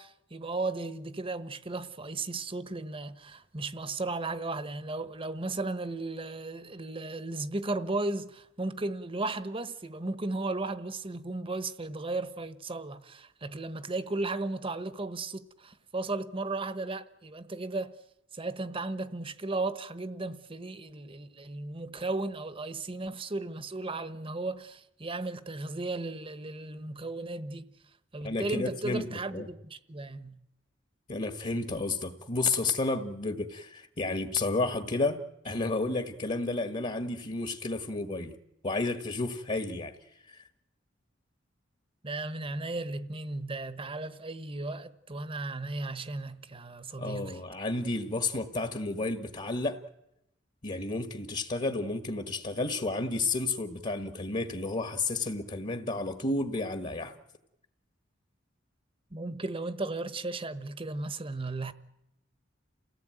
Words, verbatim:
يبقى اه دي, دي كده مشكلة في اي سي الصوت، لان مش مأثرة على حاجة واحدة. يعني لو لو مثلا ال- ال- السبيكر بايظ ممكن لوحده بس، يبقى ممكن هو لوحده بس اللي يكون بايظ فيتغير فيتصلح. لكن لما تلاقي كل حاجة متعلقة بالصوت فصلت مرة واحدة، لا يبقى انت كده ساعتها انت عندك مشكلة واضحة جدا في دي ال- ال- المكون او الاي سي نفسه المسؤول على ان هو يعمل تغذية لل- للمكونات دي. انا فبالتالي انت كده بتقدر فهمتك. تحدد المشكلة يعني. انا فهمت قصدك. بص اصل انا ب... ب... يعني بصراحه كده انا بقول لك الكلام ده لان انا عندي في مشكله في موبايلي وعايزك تشوفها لي يعني. ده من عينيا الاتنين، ده تعالى في اي وقت وانا عينيا عشانك يا صديقي. اه عندي البصمه بتاعت الموبايل بتعلق، يعني ممكن تشتغل وممكن ما تشتغلش، وعندي السنسور بتاع المكالمات اللي هو حساس المكالمات ده على طول بيعلق يعني. ممكن لو انت غيرت شاشة قبل كده مثلا ولا حاجة.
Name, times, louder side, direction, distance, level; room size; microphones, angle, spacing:
voice 1, 0.0-17.9 18.3-27.6 28.1-30.4 42.0-47.4 59.1-61.7, right 2 dB, 30° right, 1.2 m, -35 dB
voice 2, 28.2-29.0 29.3-29.5 31.1-38.4 38.6-39.9 47.0-49.8 50.6-57.1, left 3 dB, 40° left, 1.6 m, -31 dB
29.0 x 17.5 x 9.2 m
head